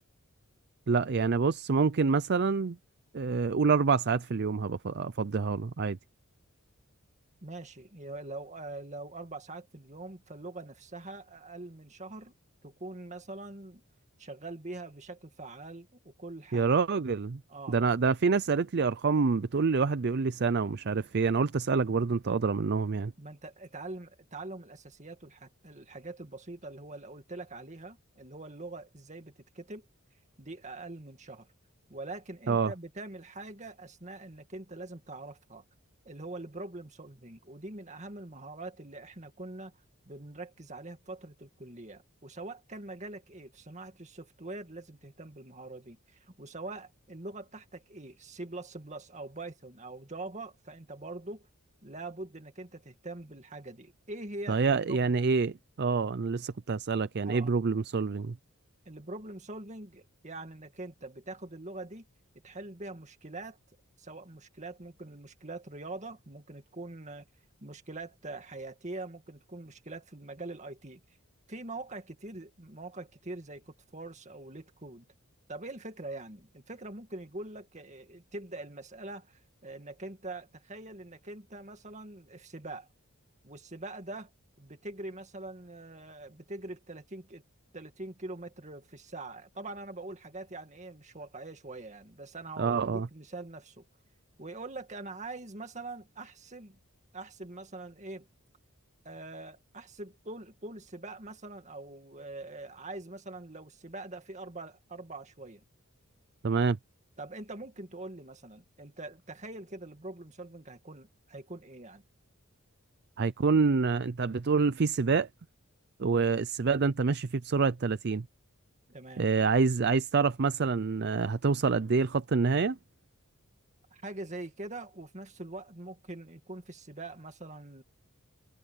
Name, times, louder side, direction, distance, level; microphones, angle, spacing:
voice 1, 0.9-2.8 3.1-6.0 16.5-17.4 17.7-23.1 32.5-32.7 54.5-58.4 92.6-93.1 106.4-106.8 113.2-115.3 116.0-118.3 119.2-122.8, right 4 dB, 50° right, 0.5 m, -27 dB
voice 2, 7.4-12.3 12.6-13.8 14.2-16.7 17.5-17.8 23.2-29.9 30.4-31.5 31.9-35.6 36.1-39.7 40.1-51.5 51.8-55.1 57.3-57.5 58.9-62.1 62.4-63.6 64.0-67.3 67.6-71.0 71.5-75.1 75.5-82.9 83.4-84.3 84.6-87.4 87.7-93.9 94.4-96.8 97.1-98.3 99.0-105.6 107.2-112.0 118.9-119.3 123.9-127.8, right 2 dB, 30° right, 2.2 m, -43 dB
head